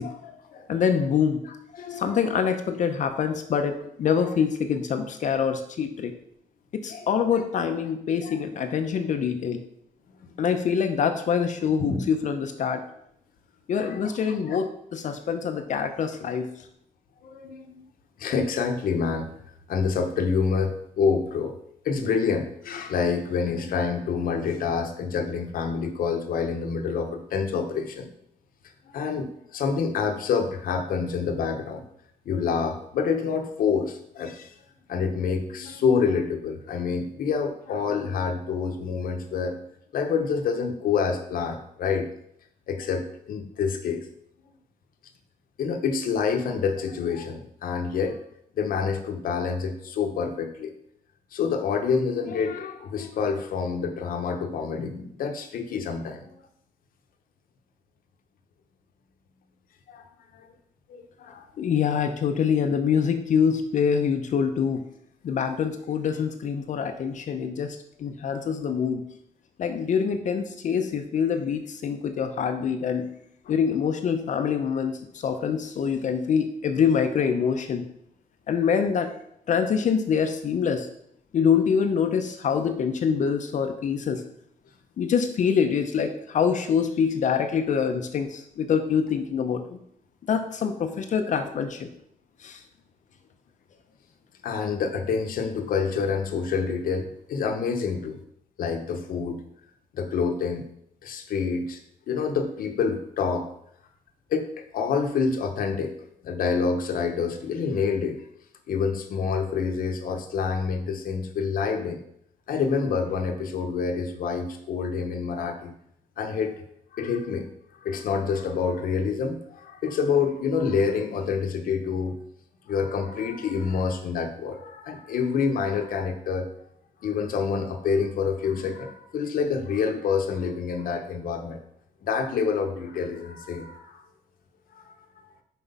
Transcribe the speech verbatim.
And then boom, something unexpected happens, but it never feels like a jump scare or cheap trick. It's all about timing, pacing, and attention to detail. And I feel like that's why the show hooks you from the start. You're invested in both the suspense and the characters' lives. Exactly, man. And the subtle humor, oh, bro, it's brilliant. Like when he's trying to multitask, juggling family calls while in the middle of a tense operation. And something absurd happens in the background. You laugh, but it's not forced, and, and it makes so relatable. I mean, we have all had those moments where life just doesn't go as planned, right? Except in this case, you know, it's life and death situation, and yet they manage to balance it so perfectly. So the audience doesn't get whispered from the drama to comedy. That's tricky sometimes. Yeah, totally. And the music cues play a huge role too. The background score doesn't scream for attention, it just enhances the mood. Like during a tense chase, you feel the beats sync with your heartbeat, and during emotional family moments, it softens so you can feel every micro emotion. And man, that transitions they are seamless. You don't even notice how the tension builds or eases. You just feel it. It's like how show speaks directly to your instincts without you thinking about it. That's some professional craftsmanship. And the attention to culture and social detail is amazing too, like the food, the clothing, the streets, you know, the people talk. It all feels authentic. The dialogues writers really nailed it. Even small phrases or slang make the scenes feel lively. I remember one episode where his wife scolded him in Marathi, and hit it hit me. It's not just about realism, it's about, you know, layering authenticity to, you are completely immersed in that world. And every minor character, even someone appearing for a few seconds, feels like a real person living in that environment. That level of detail is insane.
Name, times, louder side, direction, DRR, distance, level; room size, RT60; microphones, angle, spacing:
voice 1, 0.0-0.7 1.7-2.2 6.9-7.1 8.2-8.4 11.8-12.1 13.8-14.6 17.2-17.8 18.2-19.4 19.7-21.6 21.8-28.1 28.9-31.8 32.2-34.5 34.9-39.6 39.9-42.1 42.7-44.0 45.6-48.2 48.6-50.7 51.3-56.2 59.9-60.0 60.3-60.5 60.9-61.4 94.4-98.2 98.6-99.4 99.9-100.7 101.0-101.8 102.1-103.5 104.3-105.9 106.2-108.2 108.7-112.0 112.5-115.7 116.2-116.5 116.9-117.5 117.7-122.2 122.7-126.5 127.0-131.6 132.0-134.0 134.7-134.9, left 5 dB, 80° left, 6 dB, 0.9 m, -27 dB
voice 2, 0.7-1.4 1.9-6.1 6.7-9.6 10.4-12.8 13.7-16.5 61.6-64.8 65.2-69.0 69.6-73.1 73.5-77.9 78.5-79.1 79.5-80.9 81.3-84.2 85.0-89.8 90.3-91.9 92.4-92.6, left 7 dB, 60° left, 6 dB, 0.6 m, -25 dB
6.0 x 4.6 x 5.3 m, 0.72 s
cardioid pair, 130°, 14 cm